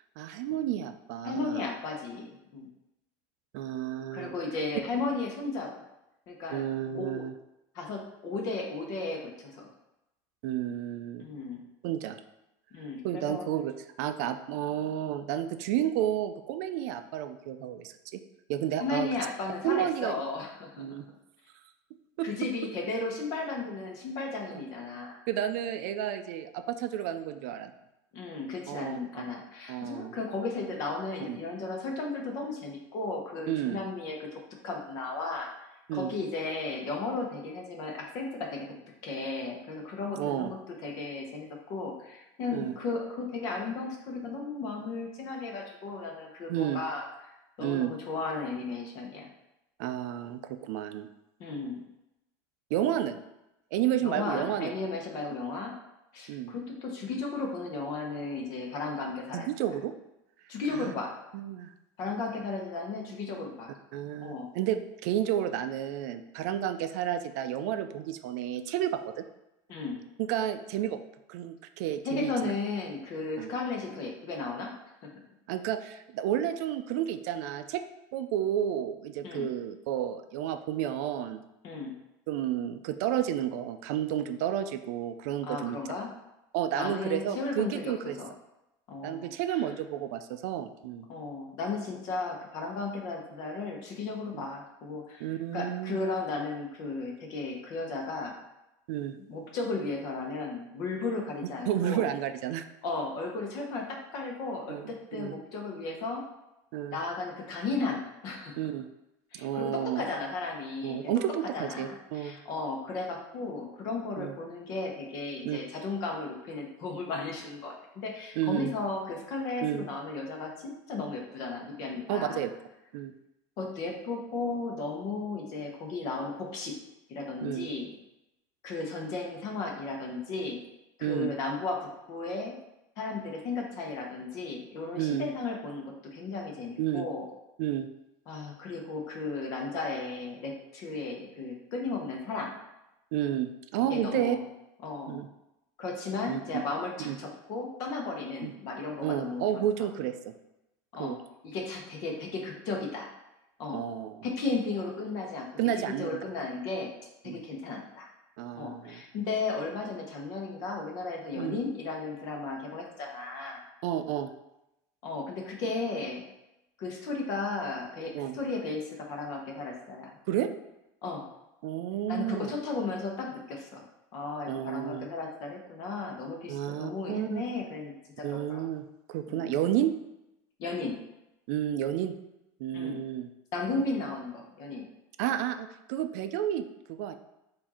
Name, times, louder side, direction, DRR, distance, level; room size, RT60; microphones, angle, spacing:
voice 1, 0.2-1.7 3.5-4.3 6.5-7.3 10.4-11.2 11.8-12.2 13.0-13.7 14.0-18.2 18.5-19.1 19.6-20.1 20.8-21.1 22.2-22.3 24.5-24.6 25.3-27.7 28.7-29.0 29.7-30.1 31.3-31.4 33.5-33.8 35.9-36.1 40.1-40.5 42.5-42.7 46.5-46.8 47.6-47.9 49.8-51.1 52.7-53.2 53.7-54.7 56.3-56.5 59.3-59.9 60.7-60.9 61.3-61.7 63.9-69.1 70.3-71.0 71.3-72.5 73.4-73.5 75.5-77.8 78.1-81.4 82.3-85.8 86.5-88.2 89.0-91.1 94.3-94.4 95.2-96.0 98.9-99.2 101.7-102.6 104.7-105.3 106.7-107.0 108.6-108.9 109.3-110.0 110.8-111.3 111.6-112.3 114.2-114.3 115.4-115.6 118.4-118.7 119.6-119.9 122.1-122.5 122.9-123.1 127.4-127.7 131.0-131.3 135.0-135.3 136.8-137.1 137.6-137.9 143.1-144.4 145.1-145.3 146.3-146.6 147.0-147.2 148.4-148.5 149.0-150.3 151.0-151.2 153.7-154.3 155.6-156.1 157.3-157.4 158.4-159.0 161.4-161.6 163.8-164.3 168.1-168.4 170.3-170.5 171.6-172.5 174.4-175.1 176.5-177.4 178.2-179.9 181.5-182.1 182.6-183.3 185.2-187.1, right 11 dB, 70° right, 9 dB, 0.4 m, -31 dB
voice 2, 1.2-2.7 4.1-5.7 6.3-6.6 6.9-7.2 7.7-9.7 11.2-11.6 12.7-13.5 18.8-20.9 22.2-25.2 28.1-35.5 35.9-38.8 39.0-47.1 47.6-49.3 51.4-51.8 54.0-55.7 56.1-59.5 60.5-61.2 62.0-63.7 64.2-64.5 69.7-70.0 72.0-74.7 75.0-75.1 79.2-79.5 81.6-81.9 85.4-86.1 86.7-88.3 88.9-89.6 91.1-95.3 95.5-98.4 99.3-102.1 102.8-106.2 106.9-108.7 109.3-111.0 111.5-122.4 123.6-126.8 127.1-127.9 128.6-130.6 131.0-132.6 133.0-137.3 138.3-142.5 143.9-144.4 144.8-145.2 145.8-149.4 149.8-149.9 150.9-151.2 151.4-153.1 153.6-153.8 154.2-156.9 157.2-158.1 158.6-163.6 165.0-166.2 166.8-170.1 171.0-171.3 172.1-173.8 174.1-178.6 179.3-179.5 180.6-181.0 182.7-183.0 183.5-184.9, left 3 dB, 45° left, 1 dB, 0.8 m, -35 dB
4.7 x 2.6 x 4.2 m, 0.90 s
cardioid pair, 175°, 9 cm